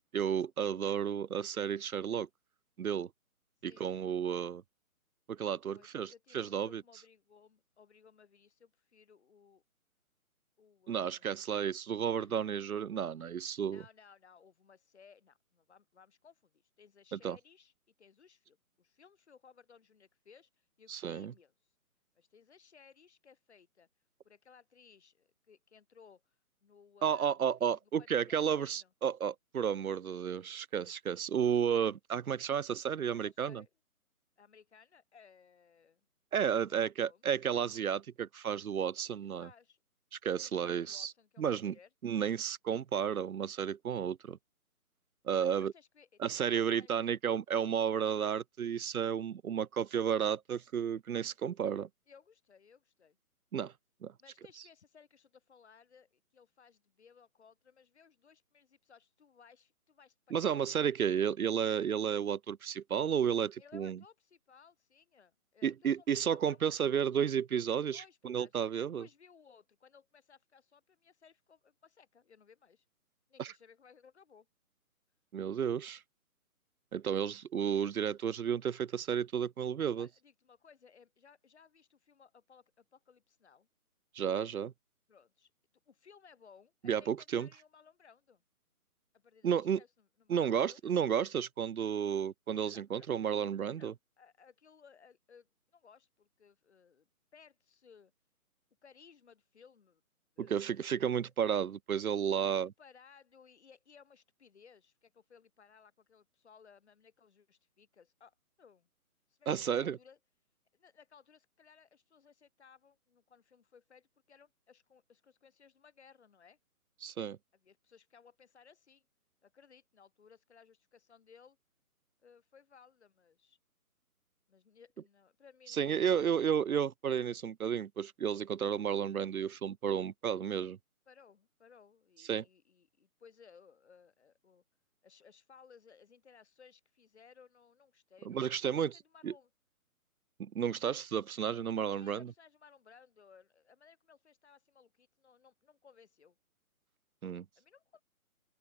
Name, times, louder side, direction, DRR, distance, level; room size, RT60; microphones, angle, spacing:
voice 1, 0.1-2.3 2.8-3.1 3.6-4.6 5.3-6.8 10.9-13.8 17.1-17.4 20.9-21.3 27.0-33.6 36.3-39.5 40.2-41.1 41.4-41.7 42.0-44.4 45.2-45.7 46.2-51.9 53.5-53.7 54.0-54.1 60.3-64.0 65.6-69.1 73.4-73.5 75.3-76.0 76.9-80.1 84.1-84.7 86.8-87.5 89.4-89.8 90.3-93.9 100.4-102.7 109.5-110.0 117.0-117.4 125.7-130.8 132.3-132.4 138.3-138.9 139.2-139.3 140.4-142.3 147.2-147.4, right 8 dB, 70° right, 0.6 m, -32 dB
voice 2, 3.6-4.3 5.7-9.6 10.6-11.4 12.2-12.3 13.7-17.7 18.0-21.5 22.2-23.9 24.2-26.4 26.6-28.9 33.1-33.7 34.4-36.1 36.7-37.2 39.4-39.8 40.4-41.9 42.2-42.4 45.4-47.1 52.1-53.2 54.2-60.8 63.6-66.8 67.9-72.9 73.3-74.5 79.8-83.7 85.1-85.5 85.9-88.4 89.1-91.0 92.7-93.1 93.7-98.1 98.8-100.0 100.4-101.3 102.4-108.9 109.3-110.2 110.7-116.6 117.5-119.1 119.4-121.6 122.2-123.6 124.5-126.5 131.1-134.6 135.0-139.5 141.7-146.4 147.6-148.0, left 6 dB, 45° left, 5.3 m, -61 dB
open air
figure-of-eight pair, 160°, 44 cm